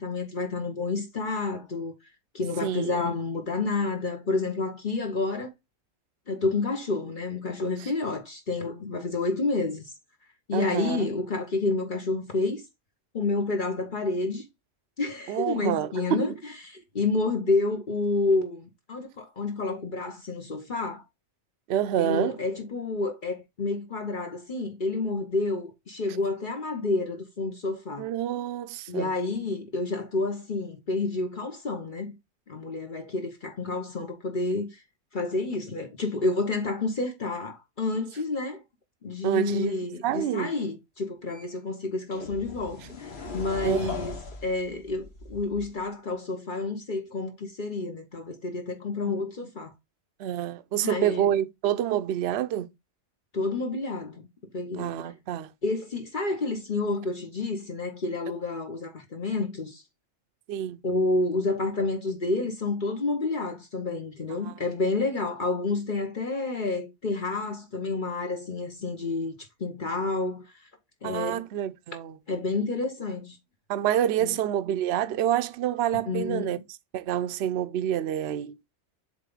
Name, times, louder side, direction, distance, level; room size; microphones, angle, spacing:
voice 1, 0.0-1.9 2.3-5.5 6.3-9.8 10.5-12.6 13.1-14.4 15.0-21.0 22.0-28.1 28.9-32.1 32.5-34.8 35.1-38.6 39.0-44.2 44.4-49.7 50.8-51.3 53.3-54.3 54.5-54.9 55.6-59.8 60.8-69.3 69.6-70.7 71.0-71.4 72.3-73.4 74.2-74.3 76.0-76.6, left 3 dB, 45° left, 1.2 m, -29 dB
voice 2, 10.5-11.1 15.3-16.4 21.7-22.4 28.0-29.1 39.2-40.5 43.6-43.9 49.1-49.2 50.2-52.7 54.8-55.5 60.5-60.8 64.4-64.5 71.0-72.2 73.7-76.6 76.9-78.6, right 11 dB, 70° right, 0.8 m, -28 dB
sound 1, 41.3-41.4 42.1-45.9, left 3 dB, 65° left, 1.5 m, -39 dB
7.5 x 3.4 x 3.9 m
omnidirectional pair, 1.2 m